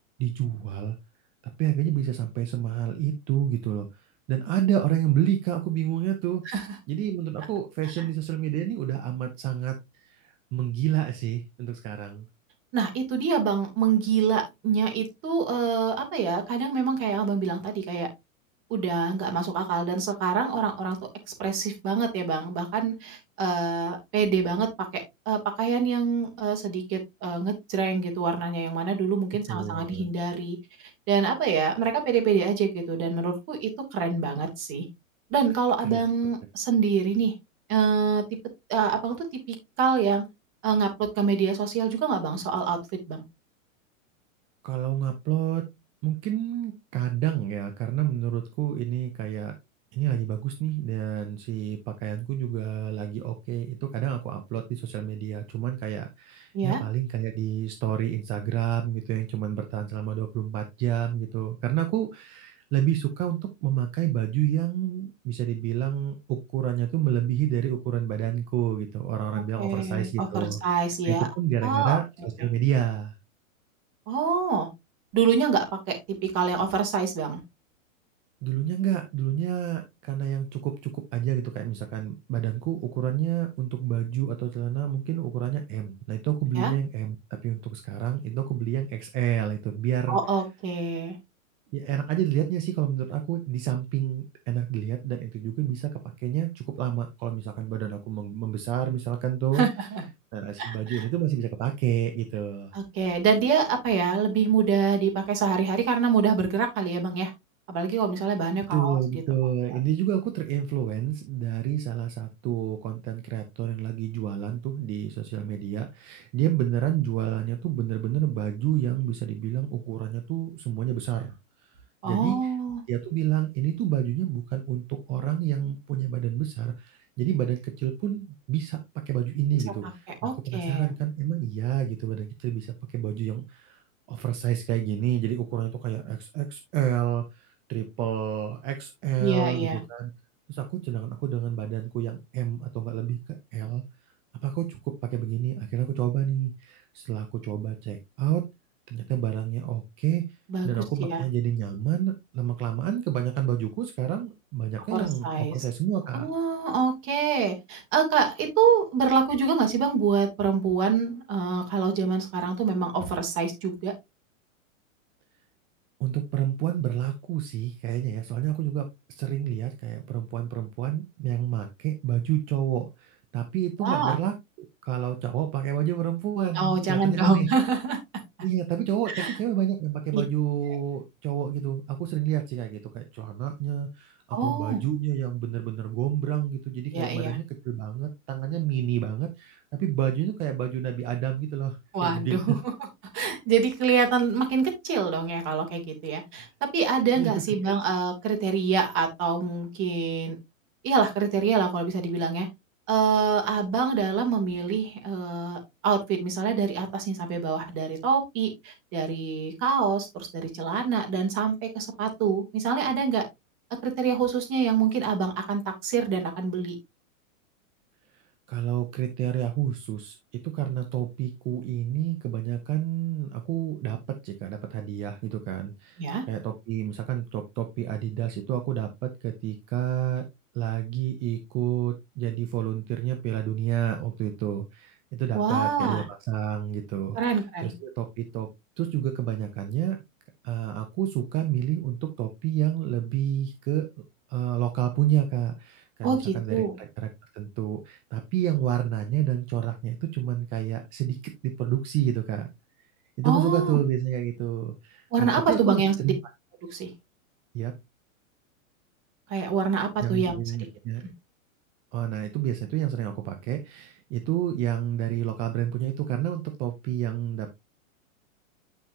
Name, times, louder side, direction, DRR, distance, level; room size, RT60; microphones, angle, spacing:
voice 1, 0.2-1.0 1.6-6.4 6.9-12.3 29.5-30.0 35.8-36.0 44.6-45.7 46.0-49.5 49.9-70.6 71.0-73.2 78.4-87.2 87.4-90.2 91.7-99.6 100.3-102.7 108.7-121.3 122.0-122.5 122.9-128.8 129.1-133.8 134.1-140.1 140.5-143.2 143.5-143.8 144.4-148.5 148.9-150.3 150.6-156.3 166.0-177.5 178.4-191.8 192.0-192.6 197.1-197.3 197.6-197.8 218.5-220.2 220.5-230.2 230.5-238.5 238.8-240.0 240.4-243.9 244.3-251.2 251.4-252.5 253.2-256.2 257.5-257.7 260.0-261.1 261.9-267.5, right 12 dB, 15° right, 6 dB, 0.4 m, -29 dB
voice 2, 12.7-18.1 18.7-21.0 21.4-24.7 24.9-34.8 35.3-37.3 37.7-38.2 38.7-40.2 40.6-42.8 43.1-43.2 56.5-56.8 69.3-71.3 71.6-72.0 74.1-74.7 75.1-77.4 86.5-86.7 90.1-91.2 99.5-100.0 100.6-101.1 102.7-107.3 107.7-109.0 122.0-122.8 130.2-130.9 139.2-139.8 150.5-150.7 151.0-151.2 154.9-155.5 156.1-163.9 173.8-174.2 176.5-178.0 179.1-179.4 180.1-180.2 184.3-184.8 186.9-187.4 191.9-192.6 193.1-196.5 196.7-200.3 200.8-202.5 202.9-213.3 213.8-216.7 226.0-226.2 235.3-236.0 237.1-237.7 246.0-246.8 253.2-253.8 255.1-255.9 256.7-256.9 259.3-260.3, right 6 dB, 30° right, 3 dB, 3.0 m, -26 dB
10.0 x 5.5 x 2.8 m, 0.20 s
hypercardioid pair, 155°, 41 cm